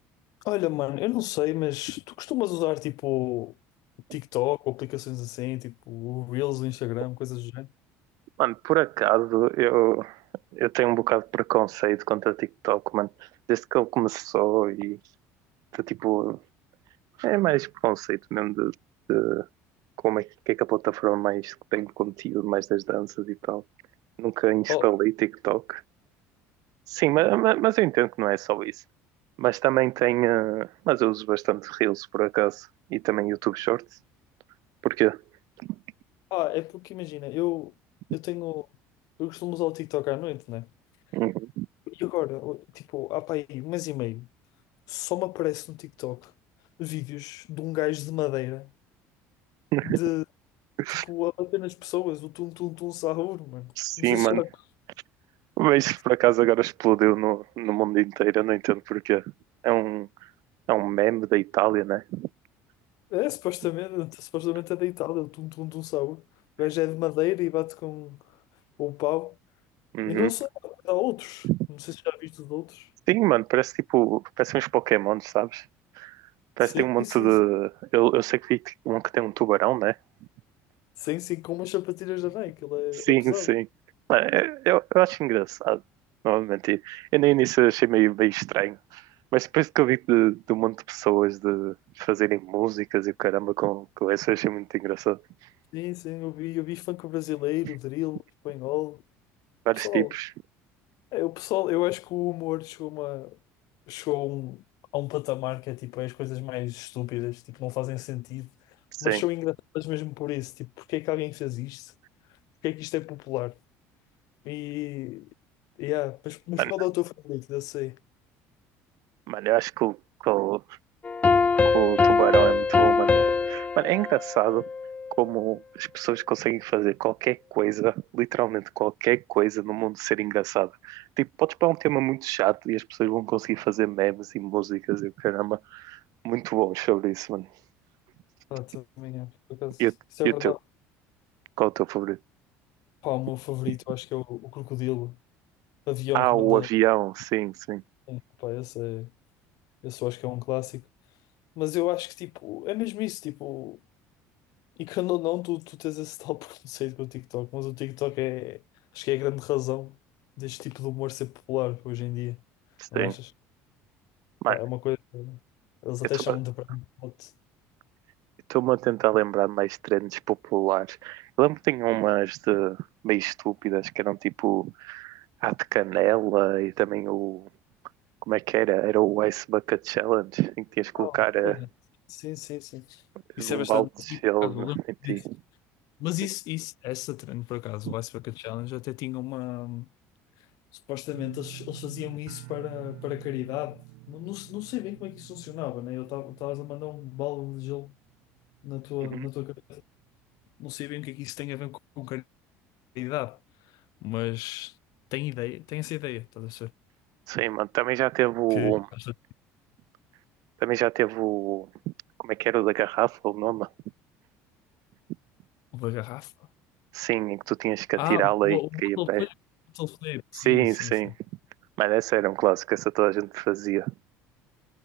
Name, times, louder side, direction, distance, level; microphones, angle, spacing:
voice 1, 0.4-3.5 4.1-7.7 24.7-24.9 36.3-37.7 38.1-38.7 39.2-40.7 41.9-44.3 44.9-46.3 46.8-48.7 49.8-50.2 50.9-54.5 63.1-66.2 66.6-68.2 68.8-69.4 70.1-72.9 76.6-77.4 81.0-83.5 95.7-99.0 99.8-100.1 101.1-103.4 103.9-104.6 104.9-108.5 109.0-111.9 112.6-113.6 114.4-115.3 115.8-118.0 138.5-139.8 140.2-140.6 143.0-145.2 145.9-146.7 148.1-149.1 149.8-150.8 151.6-153.8 154.8-158.6 158.9-160.0 160.4-162.4 162.9-163.3 164.5-165.4 165.8-167.3 181.0-181.2 181.4-181.7 182.1-183.0 183.4-184.8 185.0-185.2 186.0-189.9 190.9-197.9 198.6-199.8 200.6-202.2 202.9-203.4 204.0-204.7 205.1-206.7 208.5-209.1 215.7-216.3 218.0-219.3 219.7-221.1, left 19 dB, 70° left, 0.6 m, -31 dB
voice 2, 8.4-10.2 10.5-13.1 13.5-15.0 15.7-16.4 17.2-18.7 19.1-19.5 20.0-23.6 24.2-25.8 26.9-28.7 29.4-33.8 34.8-35.2 35.6-35.8 41.1-41.7 49.7-50.0 50.8-51.0 53.8-54.4 55.6-59.3 59.6-60.1 60.7-62.3 69.9-70.3 71.4-71.6 73.1-75.6 76.0-76.2 76.6-80.0 83.1-83.7 84.1-85.8 86.2-89.0 89.3-95.2 99.7-100.3 109.0-109.2 116.6-116.7 119.3-120.0 120.2-120.6 121.7-124.7 125.2-136.0 136.2-137.5 139.8-139.9 140.2-140.5 141.6-142.2 146.1-147.8 162.8-163.1 164.4-164.6 166.3-166.4 168.5-177.5 178.3-181.6 183.4-183.9 184.2-184.7 185.1-185.4 187.9-188.0 199.1-199.3 207.3-208.9 210.6-211.9 212.2-213.7 216.9-219.2 220.4-221.1 221.8-224.1, right 19 dB, 70° right, 0.6 m, -25 dB
sound 1, 121.0-125.2, left 5 dB, 20° left, 0.5 m, -22 dB
sound 2, 191.1-198.0 198.3-198.8 199.2-199.3, right 39 dB, 85° right, 2.5 m, -47 dB
supercardioid pair, 110°, 7 cm